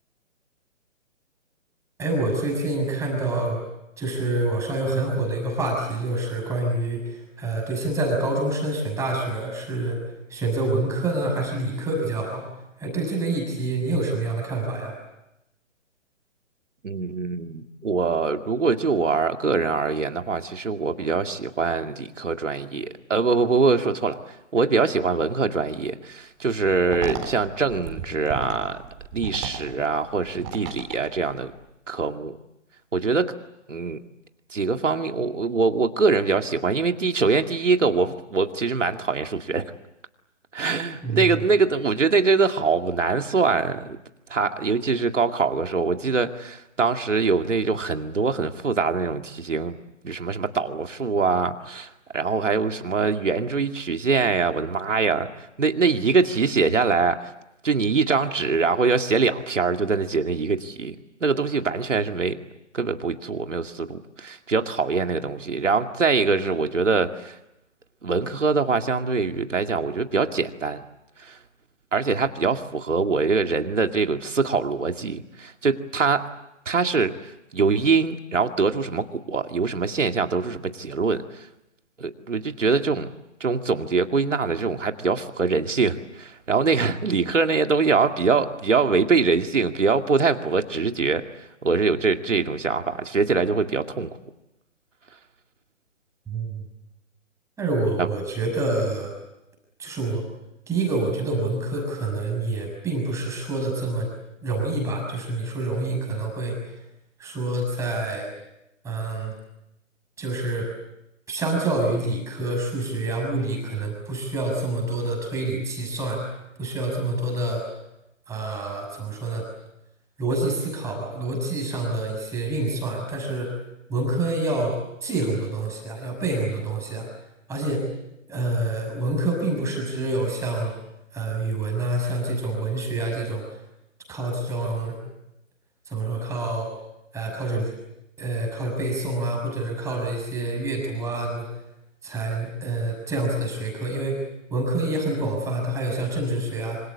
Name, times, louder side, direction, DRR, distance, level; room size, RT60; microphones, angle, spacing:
voice 1, 2.0-3.6 4.0-10.0 10.3-12.5 12.8-14.9 41.0-41.4 96.3-96.7 97.6-99.1 99.8-100.2 100.7-104.1 104.4-106.6 107.2-108.3 108.8-109.3 110.2-110.7 111.3-116.2 116.6-117.6 118.3-119.4 120.2-123.5 123.9-127.1 127.5-127.8 128.3-130.7 131.1-133.4 134.1-135.0 135.9-136.7 137.1-137.7 138.2-141.5 142.0-146.8, right 2 dB, 10° right, 1 dB, 6.4 m, -27 dB
voice 2, 16.8-28.9 29.1-31.5 31.9-32.4 32.9-33.3 33.7-34.0 34.5-39.7 40.5-44.0 44.3-49.8 50.0-55.3 55.6-57.3 57.6-61.0 61.2-62.4 62.7-67.4 68.0-70.8 71.2-71.4 71.9-76.3 76.7-81.5 82.0-83.1 83.4-91.2 91.6-94.2 98.0-98.1, right 4 dB, 70° right, 6 dB, 2.3 m, -23 dB
sound 1, 26.6-31.6, right 7 dB, 25° right, 4.0 m, -35 dB
26.0 x 26.0 x 8.4 m, 0.87 s
figure-of-eight pair, 145°, 38 cm